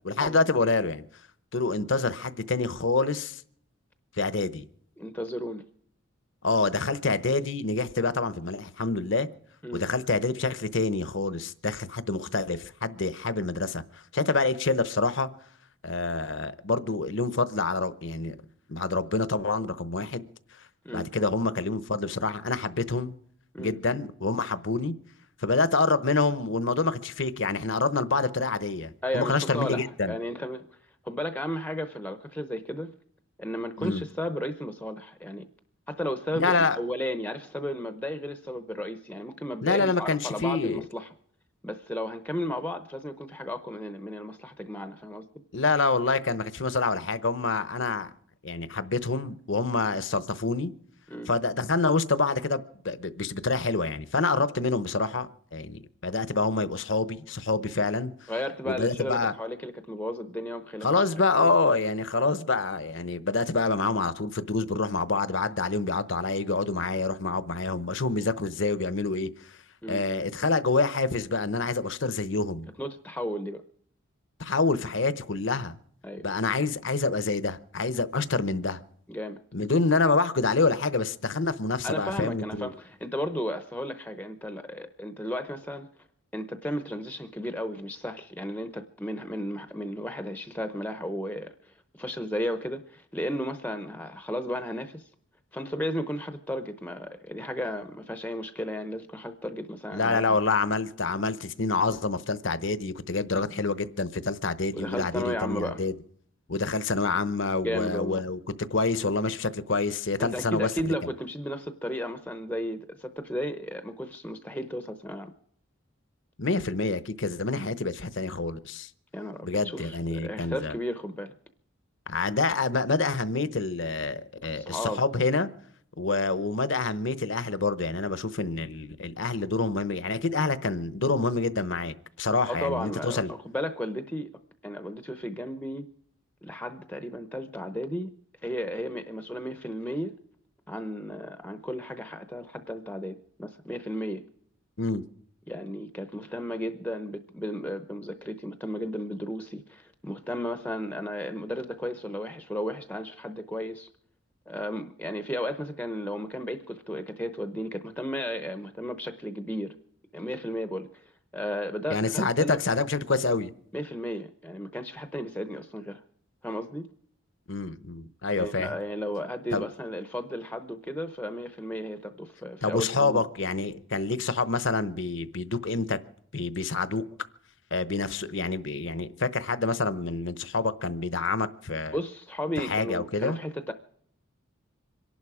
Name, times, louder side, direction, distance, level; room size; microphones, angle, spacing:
voice 1, 0.0-1.0 1.5-3.4 4.2-4.6 6.4-9.3 9.7-13.8 14.1-15.3 15.8-18.4 18.7-20.3 20.9-23.1 23.6-25.0 25.4-30.1 33.8-34.0 36.3-36.8 39.6-40.8 45.5-48.1 48.4-50.7 51.3-58.1 58.7-59.3 60.8-69.3 69.9-72.7 74.4-75.7 76.2-78.8 79.5-82.7 99.9-105.9 106.5-108.4 108.7-110.7 111.0-111.1 116.4-118.9 119.4-120.7 122.1-125.5 126.0-133.3 144.8-145.0 161.9-163.5 167.5-168.7 169.5-169.7 172.6-176.0 176.3-177.0 177.7-182.0 182.6-183.4, left 3 dB, 65° left, 0.9 m, -27 dB
voice 2, 5.0-5.6 9.6-9.9 20.8-21.1 23.5-23.8 29.0-30.8 31.0-32.9 33.4-35.4 35.9-41.1 41.6-45.3 51.1-51.3 58.3-61.5 69.8-70.0 72.8-73.6 76.0-76.3 79.1-79.4 81.8-85.9 86.3-95.1 95.5-100.3 104.7-105.8 107.6-108.2 110.2-115.3 119.1-121.3 124.5-125.0 132.5-134.3 134.6-135.8 136.4-138.1 138.4-140.1 140.7-144.2 145.5-153.9 154.5-159.7 160.1-161.0 161.3-162.6 163.7-166.0 166.4-166.9 168.4-173.3 181.9-183.7, equal, 5° left, 0.7 m, -34 dB
26.0 x 11.5 x 4.9 m
head